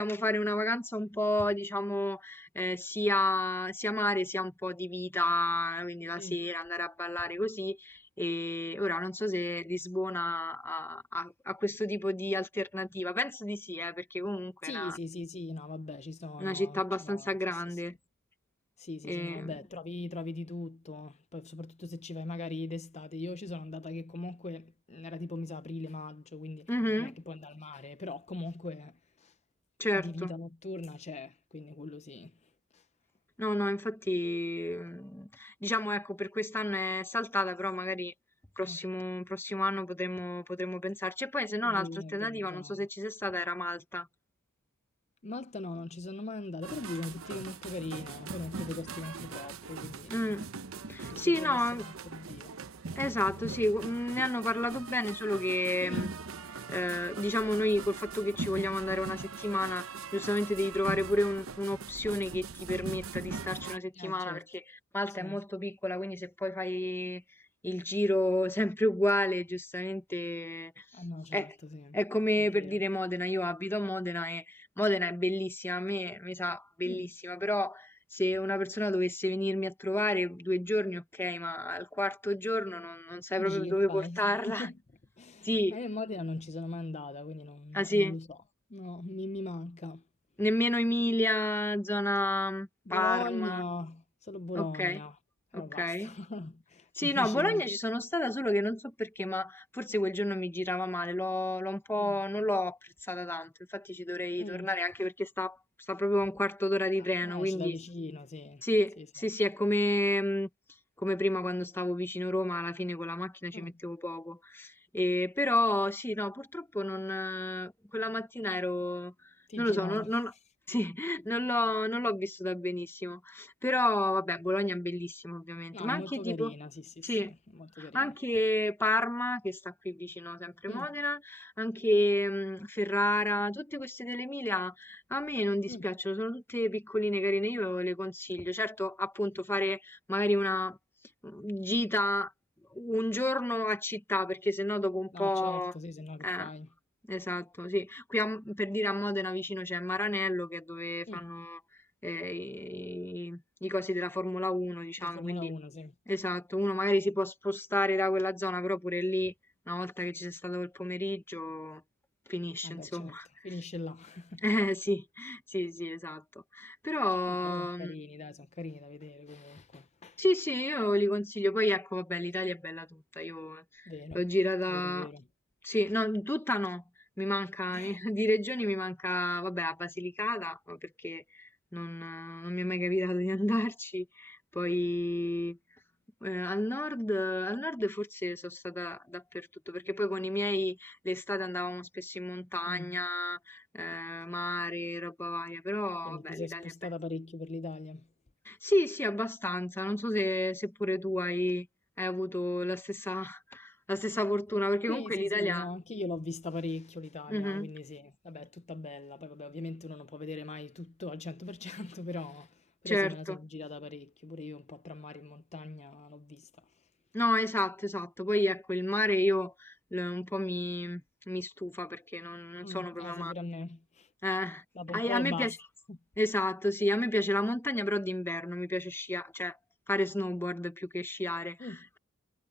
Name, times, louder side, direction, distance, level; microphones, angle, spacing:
voice 1, 0.0-15.0 16.4-17.9 19.1-19.5 26.7-27.2 29.8-30.3 33.4-38.1 38.6-44.1 50.1-50.4 50.9-51.9 53.0-56.1 56.7-59.8 60.1-64.6 64.9-67.2 67.6-70.7 71.3-71.5 71.9-84.7 85.4-85.8 87.7-88.1 90.4-93.6 94.5-95.0 95.5-96.1 96.9-102.8 103.1-105.6 105.9-107.7 108.6-110.5 111.0-119.1 119.6-120.3 120.7-126.5 127.0-127.3 127.8-140.8 141.2-142.3 142.7-145.7 146.2-146.5 147.1-151.6 152.0-155.5 156.1-159.3 159.7-161.8 162.3-163.3 164.4-166.2 166.5-167.9 170.2-173.9 174.1-175.1 175.6-176.8 177.2-185.6 186.2-196.7 198.4-201.7 202.0-205.7 207.3-207.7 212.9-213.4 217.1-221.0 221.3-223.3 224.2-224.6 224.9-225.5 226.2-229.6 229.9-231.7, left 1 dB, 10° left, 1.2 m, -31 dB
voice 2, 14.6-18.0 18.8-29.3 29.9-32.4 32.7-32.8 38.6-38.8 41.6-42.9 45.2-50.4 51.0-52.5 55.8-56.1 63.9-64.4 65.2-65.4 70.9-72.0 72.3-72.8 76.8-77.1 83.4-84.8 85.2-88.4 88.7-90.0 92.9-95.2 95.5-97.6 101.9-102.2 104.4-104.7 107.2-108.6 109.0-109.1 113.5-113.7 119.5-120.1 125.7-128.1 130.7-130.9 135.7-135.9 145.1-146.7 151.1-151.3 155.0-155.9 162.6-164.4 167.3-170.2 173.9-174.2 174.7-175.3 177.7-178.0 192.7-193.0 196.0-198.1 204.9-216.7 222.6-224.1 224.7-225.6 225.9-226.0 231.6-231.8, left 3 dB, 35° left, 0.6 m, -40 dB
sound 1, 46.6-63.8, right 4 dB, 85° right, 0.9 m, -41 dB
head